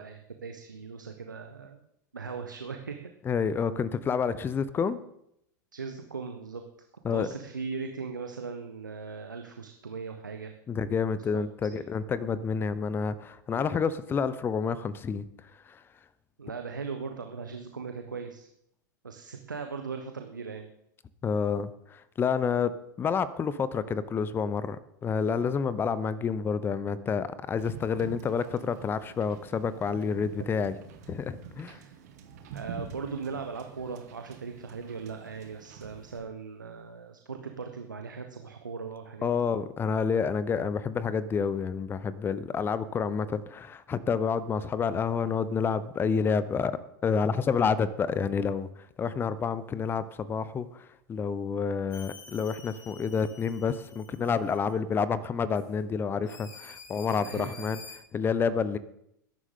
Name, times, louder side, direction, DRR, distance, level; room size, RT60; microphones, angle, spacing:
voice 1, 0.0-1.8 2.1-3.1 5.7-6.6 7.1-10.5 11.3-11.4 11.7-11.8 16.4-18.5 19.0-20.7 30.0-30.1 31.6-31.9 32.5-39.7 57.2-57.7, right 5 dB, 80° right, 5 dB, 1.2 m, -39 dB
voice 2, 3.2-5.0 7.0-7.3 10.7-15.2 15.7-15.8 21.2-22.7 23.0-30.7 31.1-31.8 39.2-46.7 47.0-48.7 49.0-57.8 58.1-58.8, left 6 dB, 20° left, 16 dB, 0.9 m, -29 dB
Wind / Boat Water vehicle, 27.6-36.2, right 7 dB, 55° right, 2.3 m, -47 dB
sound 1, 51.9-54.7 55.5-55.7 56.2-58.0, left 5 dB, 40° left, 5.3 m, -49 dB
21.0 x 11.0 x 3.8 m, 0.76 s
figure-of-eight pair, 85°, 10 cm